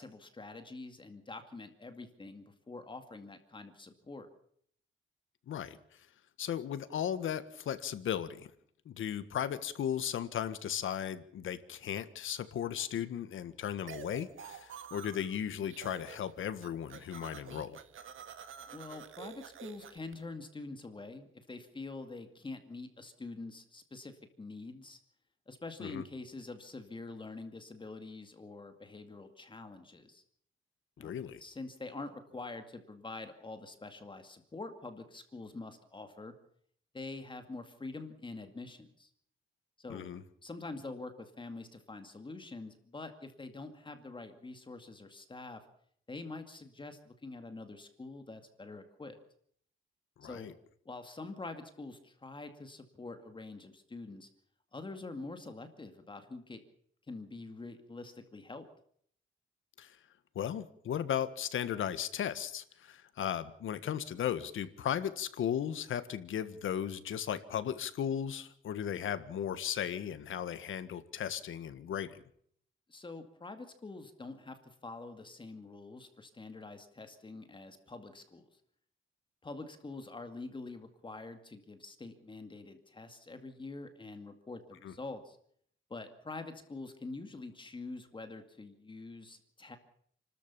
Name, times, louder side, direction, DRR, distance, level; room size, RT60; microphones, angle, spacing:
voice 1, 0.0-4.3 18.7-25.0 25.5-30.2 31.0-36.3 36.9-39.1 39.8-40.0 40.4-45.6 46.1-49.2 50.2-50.5 50.9-54.3 54.7-56.6 57.1-58.7 72.9-78.5 79.4-85.4 85.9-89.8, left 3 dB, 25° left, 7 dB, 2.2 m, -46 dB
voice 2, 5.5-5.8 6.4-8.5 8.8-17.8 25.8-26.0 31.0-31.4 39.9-40.2 50.2-50.5 59.8-60.0 60.3-72.2 84.8-84.9, left 9 dB, 80° left, 13 dB, 1.6 m, -36 dB
sound 1, 13.9-15.4 15.7-16.3 16.6-20.1, right 8 dB, 80° right, 1.8 m, -49 dB
29.5 x 13.5 x 7.1 m, 0.64 s
wide cardioid pair, 125°, 20 cm